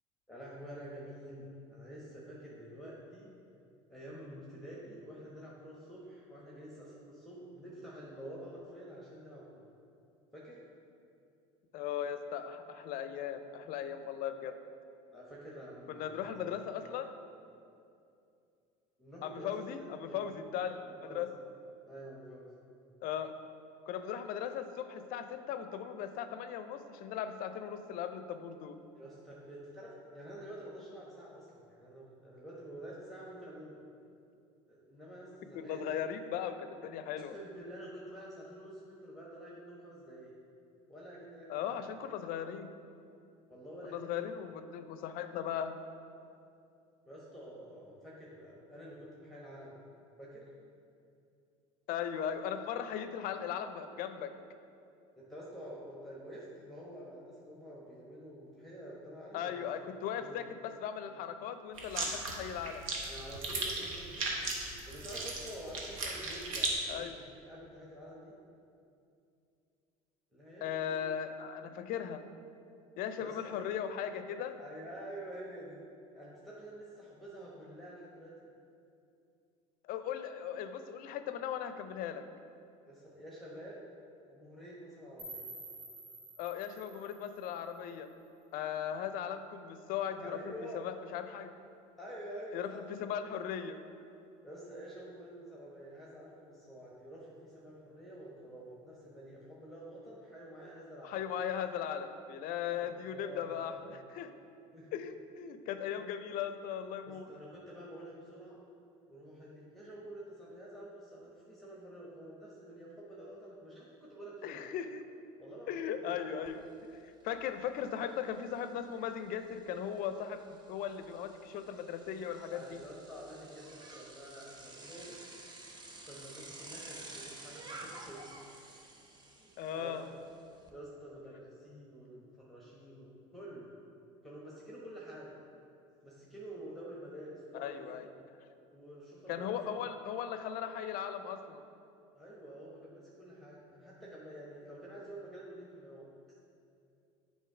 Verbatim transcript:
يا لهوي على جميل، انا لسه فاكر دلوقتي ايام ابتدائي واحنا بنلعب كوره الصبح، واحنا جايين الساعه ستة الصبح بنفتح البوابه حرفيا عشان نلعب كوره. فاكر؟ اه يا اسطى، أح- احلى ايام احلى ايام والله بجد. أنا فاكر كنا عم نروح المدرسه فوزي. اصلا. نروح عم المدرسه فوزي عم الصبح. فوزي بتاع عم المدرسه. فوزي. ايوه عم فوزي. اه. كنا بنروح المدرسه الصبح الساعه ستة، والطابور بيبقى الساعه تمانية ونص عشان نلعب الساعتين ونص اللي قبل الطابور دول. يا اسطى انت تعرف يعني انا دلوقتي ما اقدرش العب ساعه اصلا، يعني انا انا دلوقتي لو لعبت ساعه ممكن اموت. انما يا اسطى كنا زمان صغيرين بقى وكانت الدنيا حلوه. اقسم بالله انا كنت بلعب ساعتين ونص دول كانوا بيعدوا عليا كأنهم خمس دقايق، ولا كأني لعبت اه عشان حاجه. كنا صغيرين. والله ولا كنا صغيرين كأني. وبت- وصحتنا بقى. يا اسطى فاكر انا اللي كنت بحيي العلم؟ فاكر؟ ايوه ايوه، انا في مره حييت الحل- العالم جنبك. انت يا اسطى وقفت اللي هو مع الناس اللي هم بيعملوا تحيه قدام العلم ولا ايوه أيوة، كنت واقف ساكت بس بعمل الحركات وانت اللي عمال تحيي العالم. انا على طول فاكر الموقف ده. طب انت عارف يا اسطى، عارف انت الجمله قبل ايوه. تحيه قبل تحيه العلم دي اللي هي ايه؟ آه انا فاكرها. يا يا شباب اسطى الحريه وحاجه كده. ايوه ايوه هي دي، انت تعرف ان انا لسه حافظها كلها لحد دلوقتي. قول. بص قول لي حته منها وانا هكملها لك. يا س- يا شباب جمهوريه مصر العربيه. اه يا شباب جمهوريه مصر العربيه. آه هذا علمكم الصاعد يرفرف في ايوه سماء مش عارف حاجه. ايوه ايوه يرفرف في صح. سماء الحريه. بس يا شباب جمهورية مصر العربية، هذا علمكم الصاعد يرفرف في سماء الحرية والكرامة بنفس المليئة في حب الله والوطن، حيوا معايا هذا العلم. حيوا معايا هذا العالم بلادي ونبدا بقى احنا. كانت ايام جميله يا اسطى الله بس يموت. انا كنت بقى بقولها بسرعة، ونقوم واحد ايه يا شباب جمهورية مصر العربية، هذا علمكم الصاعد في سماء الحرية والكرامة بنفس المليئة في حب الله والوطن، مش عارف ليه كنت بقولها بسرعة. والله ما كنت بقولها ايوه ايوه. بالراحة. فاكر فاكر صاحبنا كان في صاحبنا اسمه مازن جاسر، كان هو صاحب هو اللي بيبقى ماسك الشرطه المدرسيه والحاجات لا دي. يا اسطى مازن جاسر ده لا احنا كله كنا ما كناش هنسيبه في حاجة اسمها حب الكويسين. يا اه. اسطى يا اسطى المدرسين والمفرشين وكله كانوا ماسكينه كل حاجة، مسكينه دوري المدارس ودوري ايوه ايوه. الفصول والشرطة كان هو هو المدرسية. ال- هو اللي خلانا حي العالم اصلا. ايوه هو كان ماسك كل حاجة، حتى كان يعني لو كان عايز يقعد مكانك بيديك الجواب.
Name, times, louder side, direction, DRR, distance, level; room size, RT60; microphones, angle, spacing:
voice 1, 0.3-3.3 3.9-9.7 10.3-10.6 15.1-16.3 19.0-20.3 20.8-21.2 21.8-22.5 28.9-33.8 34.7-35.8 37.3-40.3 40.9-41.8 43.5-44.3 47.1-49.8 50.2-50.5 55.2-59.7 60.2-60.4 63.0-64.6 64.9-67.1 67.3-68.3 70.3-71.0 71.7-71.8 73.2-73.6 74.6-75.8 76.1-78.3 82.9-83.8 84.3-85.5 90.2-90.8 92.0-92.8 94.4-101.2 102.7-103.8 104.7-104.9 107.1-108.6 109.1-114.7 115.4-116.4 122.5-125.1 126.1-128.3 129.4-130.0 130.7-133.7 134.2-135.4 136.0-137.7 138.7-139.6 142.1-146.1, right 1 dB, ahead, -5 dB, 1.1 m, -48 dB
voice 2, 11.7-14.5 15.9-17.2 19.2-21.3 23.0-23.3 23.9-28.8 35.5-37.4 41.5-42.7 43.8-45.8 51.9-54.3 59.3-62.8 66.9-67.1 70.6-72.2 73.0-74.6 79.9-82.2 86.4-88.1 88.5-91.5 92.5-93.8 101.0-104.3 104.9-107.3 114.4-115.0 115.7-116.6 117.0-122.8 129.6-130.0 137.5-138.1 139.3-141.6, left 8 dB, 55° left, 10 dB, 0.4 m, -38 dB
sound 1, 61.8-66.7, right 3 dB, 90° right, 0.9 m, -37 dB
sound 2, 85.2-88.2, right 2 dB, 65° right, 1.3 m, -50 dB
Bicycle, 116.5-116.6 116.9-130.7, right 2 dB, 25° right, 0.8 m, -52 dB
7.6 x 2.7 x 4.8 m, 2.5 s
hypercardioid pair, 75°, 17 cm